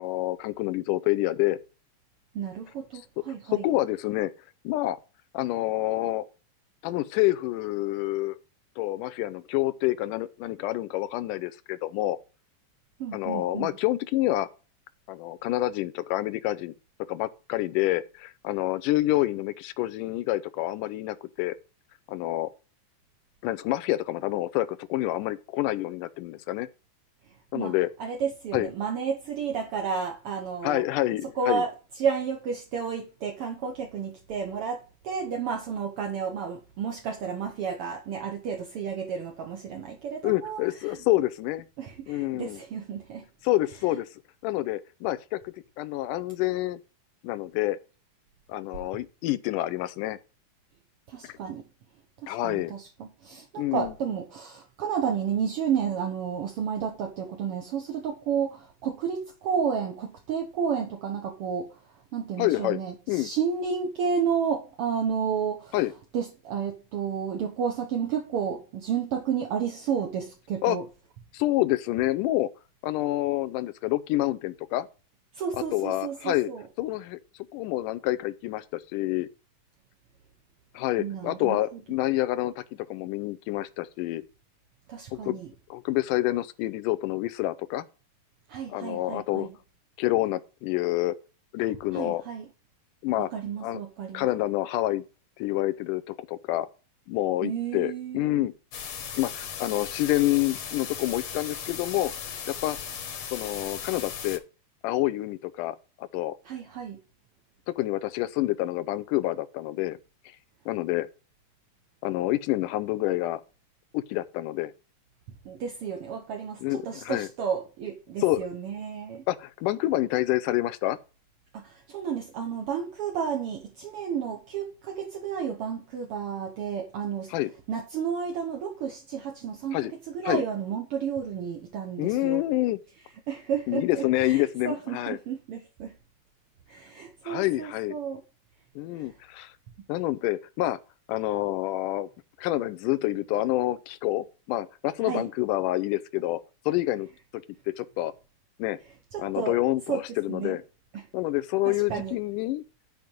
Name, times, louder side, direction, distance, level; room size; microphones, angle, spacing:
voice 1, 0.0-1.6 3.5-4.3 4.6-5.0 5.3-6.3 6.8-8.4 8.8-12.2 13.1-14.5 15.1-16.7 17.1-21.6 22.1-22.5 23.4-26.7 27.5-27.9 28.5-28.7 30.6-31.6 40.2-41.7 42.1-42.6 43.4-44.1 44.4-46.8 47.2-47.8 48.5-50.2 51.2-51.4 52.3-52.7 53.6-53.9 62.4-62.8 63.1-63.3 65.7-65.9 70.6-70.8 71.3-72.5 72.8-74.9 75.7-76.5 76.8-77.2 77.5-79.3 80.7-82.6 82.9-84.2 85.1-85.4 85.7-87.9 88.7-89.5 90.0-91.2 91.5-92.2 93.0-93.3 93.6-93.8 94.1-95.0 95.4-96.7 97.1-98.5 99.2-102.1 102.6-102.8 103.3-104.4 104.8-106.4 107.7-110.0 110.7-111.1 112.0-113.4 113.9-114.7 116.6-117.3 118.2-118.4 119.3-121.0 127.3-127.5 129.7-129.9 130.2-130.4 132.0-132.8 133.7-135.2 137.2-138.0 138.8-139.5 139.9-140.8 141.1-142.1 142.4-146.4 146.7-147.1 147.7-148.1 148.6-148.8 149.2-150.6 151.1-152.6, left 16 dB, 85° left, 2.2 m, -27 dB
voice 2, 2.3-3.6 13.0-13.8 27.5-27.7 28.0-30.8 31.3-41.0 41.8-43.2 51.1-51.6 52.2-61.8 62.1-65.8 66.1-70.9 75.3-76.7 81.0-81.8 84.9-85.5 88.5-89.6 91.9-92.5 93.2-94.3 97.4-98.5 106.4-107.0 115.4-119.3 121.5-127.3 127.7-132.4 133.3-136.0 136.7-138.2 138.9-139.1 145.0-145.3 149.1-149.5 149.9-150.0 150.3-150.6 150.9-151.1 151.6-152.2, right 7 dB, 60° right, 1.6 m, -31 dB
sound 1, 98.7-104.4, left 7 dB, 60° left, 1.4 m, -37 dB
11.0 x 5.0 x 5.1 m
omnidirectional pair, 3.8 m